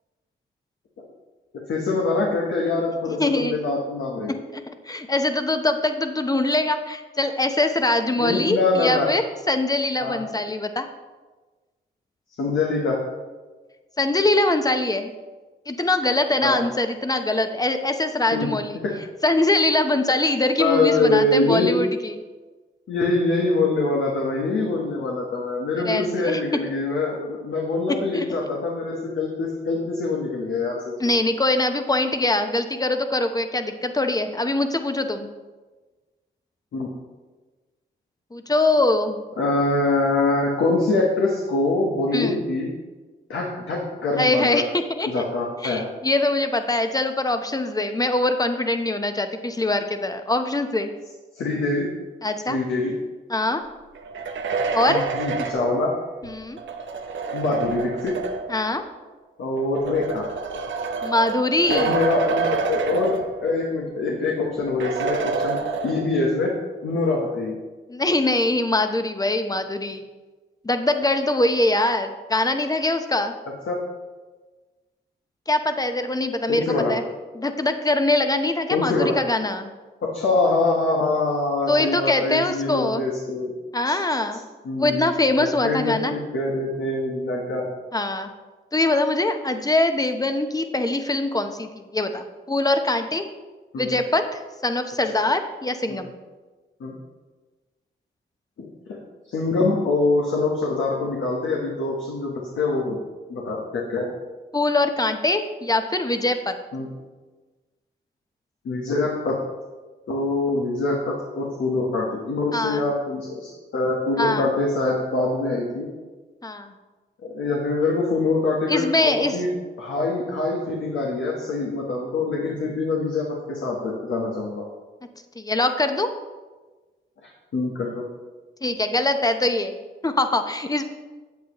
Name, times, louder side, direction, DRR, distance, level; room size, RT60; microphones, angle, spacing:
voice 1, 1.7-4.3 8.2-9.1 10.0-10.2 12.4-13.0 16.4-16.6 18.3-18.5 18.8-18.9 20.6-21.8 22.9-31.1 36.7-36.9 39.4-42.7 43.3-44.6 45.1-45.8 51.3-51.9 52.5-52.9 54.9-56.0 57.3-58.1 59.4-60.3 61.7-65.6 65.8-66.5 66.8-67.5 73.7-73.8 76.5-76.9 78.7-79.2 80.0-83.5 83.9-84.0 84.6-85.1 85.4-87.7 93.7-93.9 95.9-96.0 96.8-97.0 98.9-99.0 99.3-103.0 103.3-104.1 106.7-106.9 108.6-109.4 110.1-115.9 117.2-119.5 119.8-124.6 127.5-128.0, left 3 dB, 75° left, -2 dB, 1.2 m, -24 dB
voice 2, 3.1-3.6 4.5-9.2 9.5-10.9 14.0-15.1 15.7-18.8 19.2-22.1 25.8-26.4 28.1-28.4 31.0-35.3 38.3-39.2 42.1-42.4 44.2-45.2 45.6-50.9 52.2-52.6 53.3-53.6 54.7-55.0 56.2-56.6 58.5-58.8 61.0-62.0 67.9-70.1 70.6-73.3 75.5-77.0 77.3-79.7 81.7-83.0 83.7-84.4 84.8-86.2 87.9-88.3 88.7-93.3 93.8-96.1 104.5-106.6 112.5-112.8 114.2-114.5 116.4-116.7 118.7-119.4 125.4-126.1 128.6-129.7 130.0-130.8, left 2 dB, 20° left, 7 dB, 0.9 m, -23 dB
sound 1, 53.9-58.6 59.6-63.7 64.1-64.2 64.8-66.3, right 4 dB, 75° right, 0.7 m, -28 dB
8.7 x 7.9 x 3.1 m, 1.3 s
cardioid pair, 50°, 20 cm